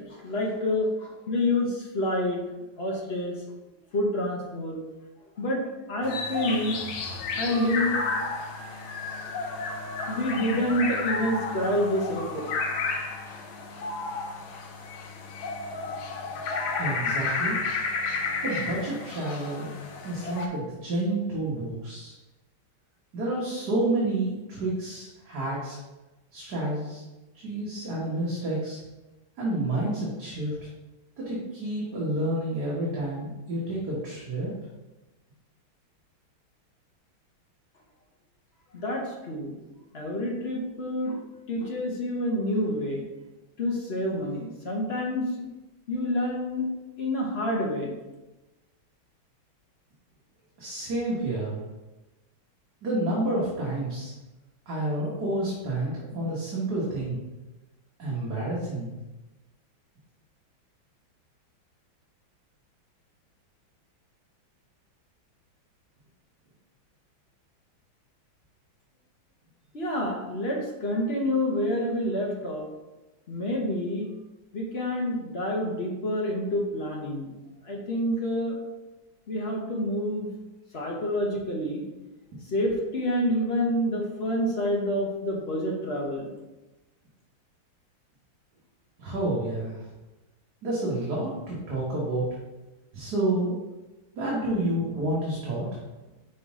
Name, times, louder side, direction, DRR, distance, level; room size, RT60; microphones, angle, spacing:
voice 1, 0.0-2.4 2.8-3.3 3.9-4.8 5.4-6.8 7.4-8.0 10.1-12.3 38.7-39.5 39.9-41.2 41.5-43.1 43.6-45.2 45.9-46.7 47.0-47.9 69.7-72.6 73.3-74.1 74.5-77.3 77.6-78.6 79.3-80.3 80.7-81.8 82.5-86.3, left 1 dB, 45° left, -1 dB, 0.9 m, -28 dB
sound 1, 6.0-20.5, left 4 dB, 90° left, 1.7 m, -32 dB
voice 2, 16.8-17.6 18.4-19.7 20.0-22.1 23.1-25.8 26.3-27.0 27.3-28.8 29.4-30.6 31.2-34.5 50.6-51.6 52.8-54.1 54.7-57.2 58.0-58.9 89.0-89.9 90.6-92.2 92.9-93.6 94.1-95.8, right 1 dB, 55° right, -6 dB, 1.7 m, -29 dB
5.5 x 5.2 x 3.6 m, 1.1 s
omnidirectional pair, 2.3 m